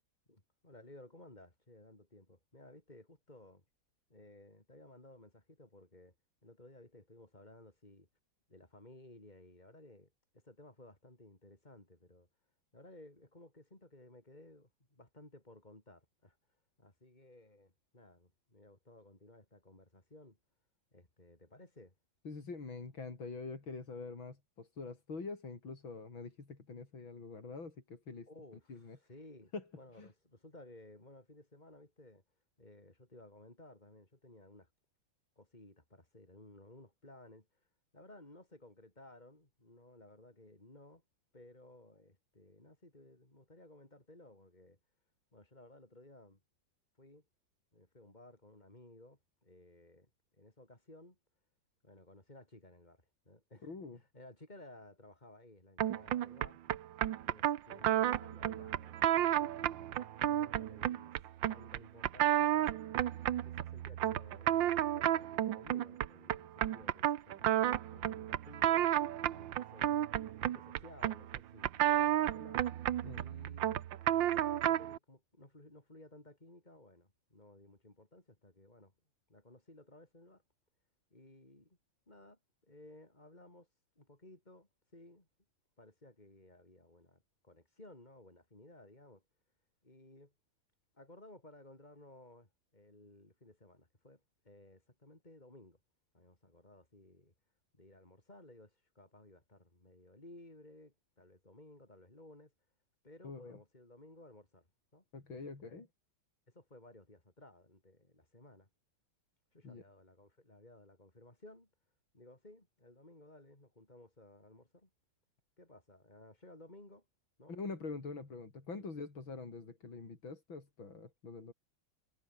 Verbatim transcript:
Hola, Ligor, ¿cómo andás? Che, tanto tiempo. Mira, viste, justo eh, te había mandado un mensajito porque el otro día, viste, que estuvimos hablando así de la familia y la verdad que ese tema fue bastante interesante, pero la verdad que es como que siento que me quedé bastante por contar. Así que, nada, me hubiera gustado continuar esta conversación. Este, ¿te parece? Sí, sí, sí, me encanta. Yo, yo quería saber más posturas tuyas e incluso me dijiste que tenías ahí algo guardado, así que estoy listo para el Uf, chisme. sí. Bueno, res- resulta que, bueno, el fin de semana, viste, Eh, yo te iba a comentar también, yo tenía unas cositas para hacer, algunos, algunos planes. La verdad no se concretaron, no, la verdad que no, pero este, nada, sí, te- me gustaría comentártelo porque, bueno, yo la verdad el otro día fui, eh, fui a un bar con un amigo, eh, en esa ocasión, bueno, conocí a una chica en el barrio, ¿no? Uh, La chica era- trabajaba ahí, es la encargada del bar, este, y hablamos, charlábamos, pero no le dimos tanta importancia porque ella sentía que no, no era tan conmigo, en el sentido de que yo era como más comunicativo y ella soy, viste, sociable, no sé si te doy a entender. mm, Y nada, viste, como, como no, flu- no fluía tanta química, bueno, no di mucha importancia hasta que, bueno, la conocí la otra vez en el bar y nada, eh, hablamos un poquito, sí, parecía que había buena conexión, ¿no? Buena afinidad, digamos. Y acordamos para encontrarnos el fin de semana, que fue eh, exactamente domingo. Habíamos acordado así de ir a almorzar, le digo, yo capaz iba a estar medio libre, tal vez domingo, tal vez lunes, pero uh, podíamos ir el domingo a almorzar, ¿no? ok, Eso ok. fue, eso fue varios días atrás, durante la semana. Yo ya Ya. había dado la, confi- le había dado la confirmación. Digo, sí, el domingo dale, nos juntamos a almorzar. ¿Qué pasa? Ah, llega el domingo, ¿no? Una una pregunta, una pregunta. ¿Cuántos días pasaron desde que le invitaste hasta lo de los...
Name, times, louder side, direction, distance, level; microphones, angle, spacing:
voice 1, 0.3-3.6 4.1-6.1 6.4-8.1 8.5-12.3 12.7-16.4 16.8-20.4 20.9-21.9 28.3-32.2 32.6-34.7 35.4-41.0 41.3-44.8 45.3-46.4 46.9-47.3 47.7-51.2 51.8-56.6 57.2-63.1 63.4-69.0 69.3-72.7 73.1-73.9 74.3-78.9 79.3-80.4 81.1-81.8 82.1-85.3 85.8-89.2 89.8-90.3 90.9-95.8 96.1-97.3 97.7-102.5 103.0-104.7 104.9-105.0 105.6-105.8 106.5-108.7 109.5-111.7 112.1-114.9 115.6-117.0 117.4-117.5 118.8-118.9, left 1 dB, 20° left, 4.9 m, -58 dB
voice 2, 22.2-28.3 28.7-29.0 29.5-29.6 30.0-30.1 53.6-54.0 73.0-73.3 103.2-103.6 105.1-105.9 109.6-109.8 117.5-121.5, left 4 dB, 85° left, 5.0 m, -45 dB
sound 1, 55.8-75.0, right 12 dB, 75° right, 1.6 m, -32 dB
omnidirectional pair, 2.1 m